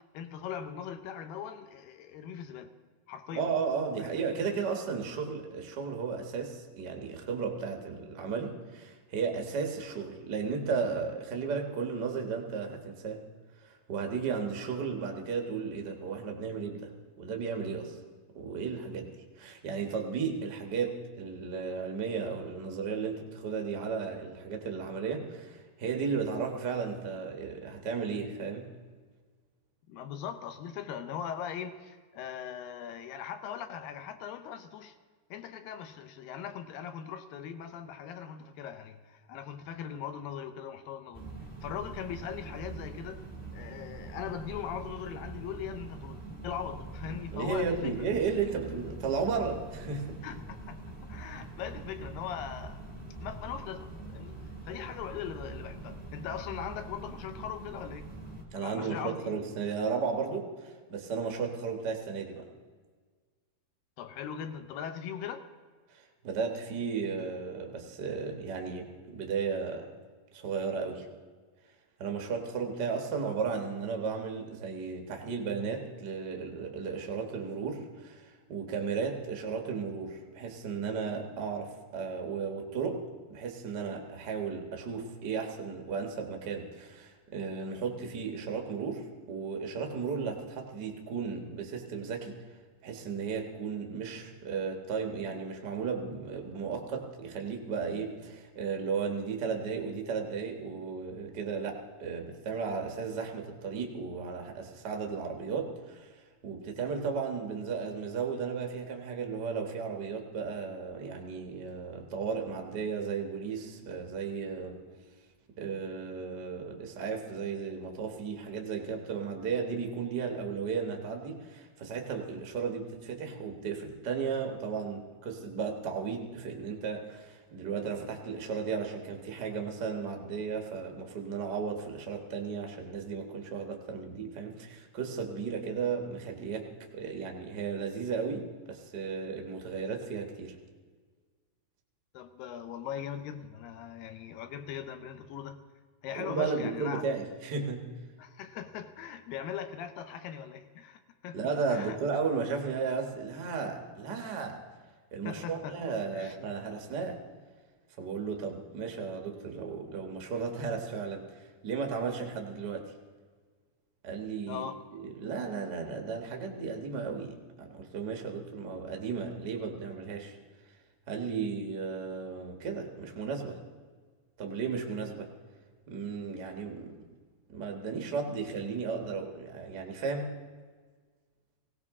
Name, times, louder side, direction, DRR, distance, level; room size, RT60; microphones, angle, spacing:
voice 1, 0.1-2.7 3.1-3.5 29.9-35.0 35.3-41.2 41.6-43.2 43.5-48.0 50.2-52.8 53.2-54.4 54.7-58.1 58.5-59.4 64.0-65.5 71.0-71.1 142.1-145.6 146.0-147.0 148.2-151.4 151.7-152.0 155.2-155.9 156.1-156.3 164.5-164.8, left 8 dB, 75° left, 9 dB, 2.5 m, -40 dB
voice 2, 3.3-13.2 13.6-16.9 17.2-18.0 18.3-28.7 47.3-50.2 58.5-62.5 65.9-69.9 70.3-71.0 72.0-83.0 83.3-92.4 92.8-106.1 106.4-114.8 115.6-140.6 146.1-147.9 151.3-154.6 155.1-157.2 158.0-162.9 164.0-164.7 165.0-170.4 171.1-173.6 174.4-175.3 175.9-177.0 177.5-180.3, right 5 dB, 90° right, 3 dB, 0.9 m, -34 dB
sound 1, 41.1-58.4, right 3 dB, 5° left, 1.0 m, -44 dB
19.0 x 17.5 x 3.7 m, 1.5 s
omnidirectional pair, 4.3 m